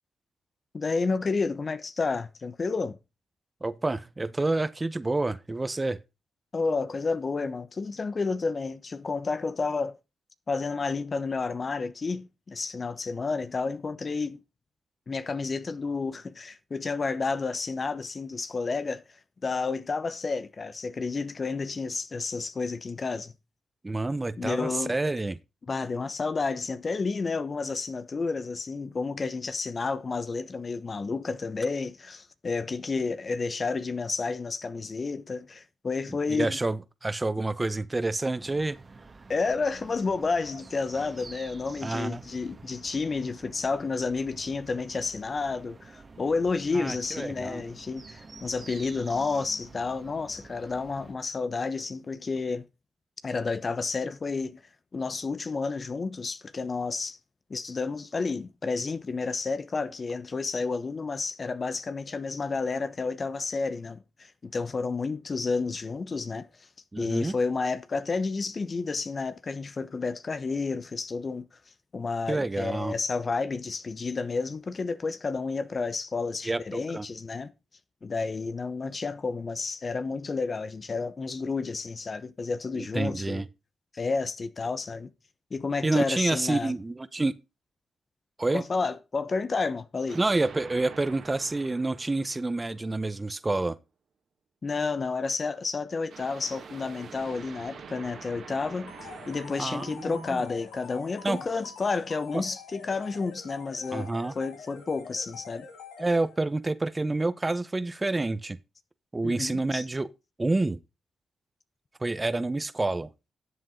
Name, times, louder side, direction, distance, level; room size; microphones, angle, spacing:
voice 1, 0.7-3.0 6.5-9.9 10.5-14.4 15.1-19.0 19.4-23.3 24.4-25.0 25.7-36.6 39.3-52.7 53.2-54.6 54.9-57.2 57.5-66.7 67.0-71.4 71.9-77.5 78.0-83.4 83.9-85.1 85.5-86.8 88.5-90.2 94.6-98.9 99.3-105.7 109.2-109.8, left 4 dB, 45° left, 1.1 m, -31 dB
voice 2, 3.6-6.0 23.8-25.4 36.3-38.8 41.8-42.2 46.7-47.6 66.9-67.3 72.3-72.9 76.4-77.1 82.8-83.5 85.8-87.3 88.4-88.6 90.1-93.8 99.6-100.4 101.2-101.4 102.3-102.4 103.9-104.3 106.0-108.6 109.1-110.1 110.4-110.8 112.0-113.1, right 2 dB, 25° right, 1.1 m, -28 dB
sound 1, 38.4-51.1, right 3 dB, 40° right, 1.8 m, -49 dB
sound 2, 90.1-93.2 96.1-101.3, right 6 dB, 65° right, 2.2 m, -47 dB
sound 3, 98.9-106.6, left 5 dB, 85° left, 2.8 m, -46 dB
13.0 x 7.8 x 3.9 m
supercardioid pair, 45°, 0 cm